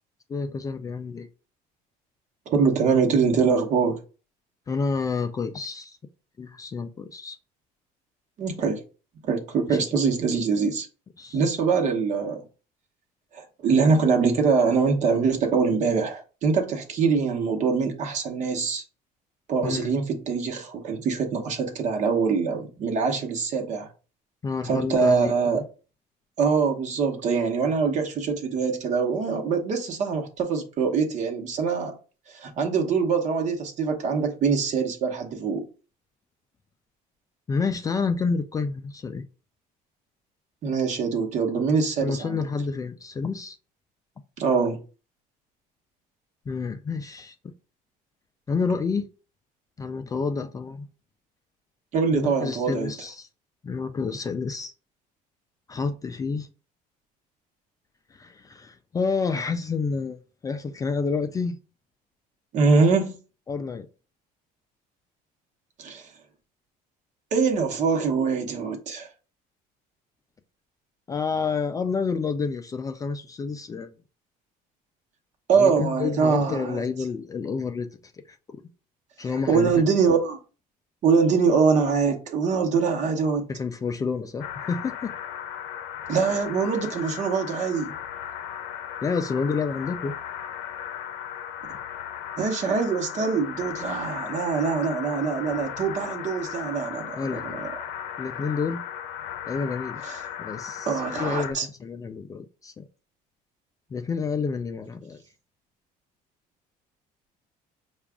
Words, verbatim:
ازيك يا صاحبي عامل ايه؟ كله تمام يا دود، انت ايه الاخبار؟ انا كويس. بس انا كويس. اوكي. اوكي كويس، بس لذيذ لذيذ لذيذ. بس بالنسبه بقى لل اللي احنا كنا قبل كده انا وانت عرفتك اول امبارح، انت بتحكي لي عن الموضوع مين احسن ناس مم. برازيليين في التاريخ، وكان في شويه نقاشات كده على اول من العاشر للسابع. اه الحوار ده فانت كان عجيب أوي. اه بالظبط يعني، وانا رجعت شويه شويه فيديوهات كده و... لسه صح محتفظ برؤيتي يعني، بس انا عندي فضول بقى طالما دي تصنيفك عندك بين السادس بقى لحد فوق. ماشي، تعالى نكمل القايمة، هنخسر ايه؟ ماشي يا دود، يلا مين احنا السادس وصلنا لحد عندك؟ فين؟ السادس؟ اه. مم. ماشي طب. انا رأيي على المتواضع طبعا. قول لي طبعا المركز متواضع انت. السادس. المركز السادس حط فيه. اه حاسس ان هيحصل خناقة دلوقتي. امم ار تسعة. ain't no fucking way dude. اه ار تسعة رونالدينيو الصراحة الخامس والسادس يعني. oh رونالدينيو my دلوقتي من أكتر god. اللعيبة ال- الأوفر ريتد في تاريخ الكورة، عشان هو محلفين. رونالدينيو. رونالدينيو اه انا معاك، رونالدو لا يا دود. كان في برشلونة صح؟ لا رونالدو كان برشلونة برضه عادي. لا بس رونالدو لعب عندكم. ماشي عادي بس تل دود، لا لا لا لا لا لا لا لا تو بالون دورز، لا لا لا اه لا لا لا لا. لا. الاتنين دول لعيبة جميلة، بس اه في لعيبة دود. جت أحسن منها بالبرد، بس الاتنين أقل من نيمار على الأقل.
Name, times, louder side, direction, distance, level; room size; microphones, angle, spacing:
voice 1, 0.3-1.3 4.7-6.0 6.4-7.4 9.7-9.8 11.2-11.4 19.6-19.9 24.4-25.6 37.5-39.2 42.0-43.6 46.5-47.4 48.5-49.1 49.8-50.9 52.1-53.3 53.6-54.7 55.7-56.5 58.1-60.2 60.4-61.6 62.8-62.9 63.5-63.9 71.1-73.9 75.5-77.9 78.3-78.6 79.2-79.8 83.5-85.1 89.0-90.1 97.2-97.6 98.2-98.8 99.5-100.0 100.4-102.9 103.9-105.2, left 5 dB, 20° left, 0.3 m, -29 dB
voice 2, 2.5-4.0 8.4-8.8 9.2-10.9 11.3-12.4 13.3-18.8 19.5-23.9 24.6-25.6 26.4-31.9 32.3-35.6 40.6-42.4 44.4-44.8 51.9-52.9 62.5-63.1 65.8-66.1 67.3-69.1 75.5-76.8 79.5-80.4 81.0-83.5 86.1-87.9 92.4-97.7 100.0-100.2 100.9-101.7, right 5 dB, 50° right, 1.0 m, -24 dB
sound 1, 84.4-101.5, left 9 dB, 90° left, 0.6 m, -36 dB
5.7 x 2.4 x 3.5 m
cardioid pair, 135°, 16 cm